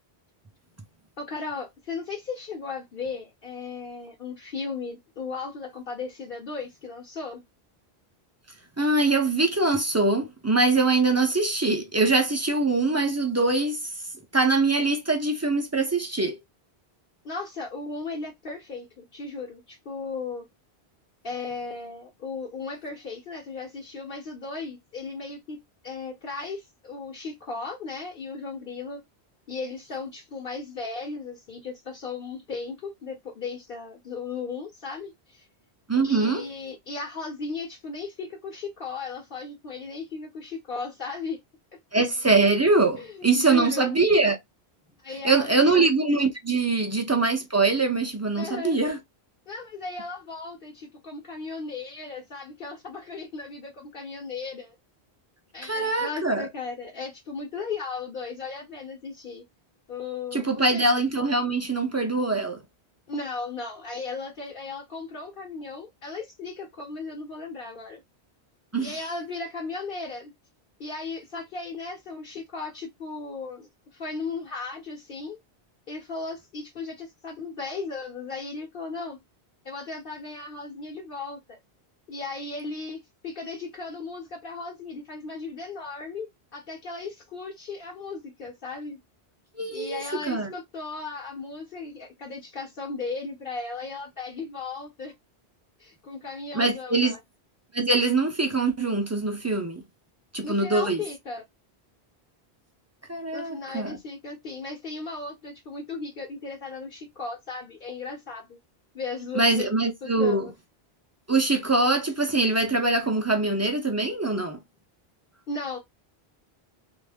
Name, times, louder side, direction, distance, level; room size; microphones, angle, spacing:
voice 1, 1.2-7.4 17.2-20.5 21.2-25.6 25.8-29.0 29.5-35.5 36.0-41.4 43.0-43.9 45.0-45.9 48.4-48.8 49.5-54.8 55.5-59.4 59.9-60.8 63.1-68.0 68.8-70.3 70.8-75.4 75.9-79.2 79.6-81.6 82.1-89.0 89.7-95.1 95.8-97.2 100.4-101.4 103.3-108.6 108.9-109.7 110.0-110.5 115.5-115.8, left 4 dB, 60° left, 1.0 m, -36 dB
voice 2, 8.8-13.9 14.3-16.4 35.9-36.4 41.9-44.4 45.2-49.0 55.6-56.5 60.3-62.6 68.7-68.9 89.5-90.5 96.5-97.1 97.7-99.8 100.3-101.0 103.1-104.0 109.4-110.5 111.3-114.6, right 3 dB, 25° right, 0.4 m, -23 dB
2.6 x 2.4 x 3.4 m
omnidirectional pair, 1.1 m